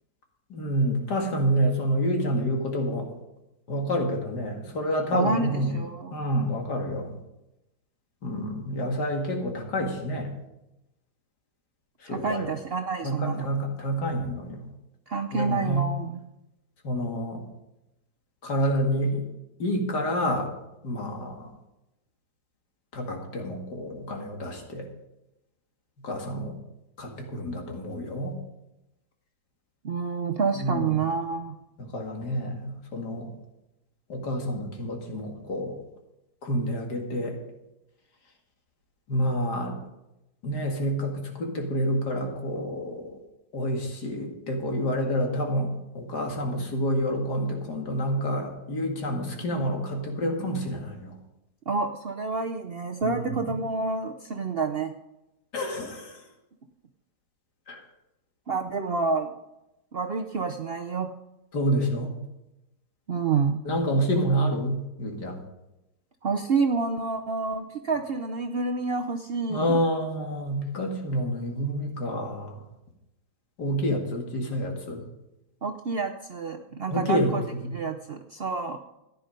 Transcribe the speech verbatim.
うん、確かにね、そのゆいちゃんの言うこともわかるけどね、それは多分、わかるでしうん、ょ。うん、わかるよ。うん、野菜結構高いしね、スーパーで。高いんだ、知らない、そん高い、なの。高い、高いのよ。で関係ないもね、もその、体にいいから、まあ、高くてもこうお金を出して、お母さんも買ってくるんだと思うよ。う。うん、確かにうん。な。だからね、その、お母さんの気持ちもこう、汲んであげて、まあ、ね、せっかく作ってくれるから、こう、美味しいってこう言われたら、多分お母さんもすごい喜んで、今度なんか、ゆいちゃんの好きなものを買ってくれるかもしれないよ。お、それはいいね。うそうやって子ん。供をするんだね。まあでも、悪い気はしないよ。そうでしょ。うん。なんか欲しいものあるゆいちゃん。欲しいもの、ピカチュウのぬいぐるみが欲しい。ああ、ピカチュウのぬいぐるみか。大きいやつ、小さいやつ。大きいやつ、なんか抱っ大きいやつ。こできるやつ。そ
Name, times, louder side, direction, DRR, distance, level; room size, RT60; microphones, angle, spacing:
voice 1, 0.5-3.1 3.7-5.7 6.1-7.1 8.2-10.3 12.0-12.5 13.0-14.6 15.3-15.9 16.8-17.4 18.4-19.2 19.6-20.5 20.8-21.5 22.9-24.9 26.0-26.5 27.0-28.4 30.6-30.9 31.8-33.3 34.1-35.8 36.4-37.4 39.1-39.8 40.4-43.2 43.5-51.1 53.0-53.5 55.5-56.2 57.7-57.8 61.5-62.2 63.7-65.4 69.5-72.6 73.6-75.0 76.9-77.3 77.6-77.7, equal, 75° left, 2 dB, 2.7 m, -28 dB
voice 2, 5.1-6.2 12.1-13.5 15.1-16.2 29.8-31.6 51.7-54.9 58.5-59.3 59.9-61.1 63.1-63.6 66.2-69.8 75.6-77.4 77.7-78.8, right 4 dB, 55° right, 5 dB, 0.7 m, -28 dB
14.0 x 10.5 x 5.2 m, 0.92 s
omnidirectional pair, 1.8 m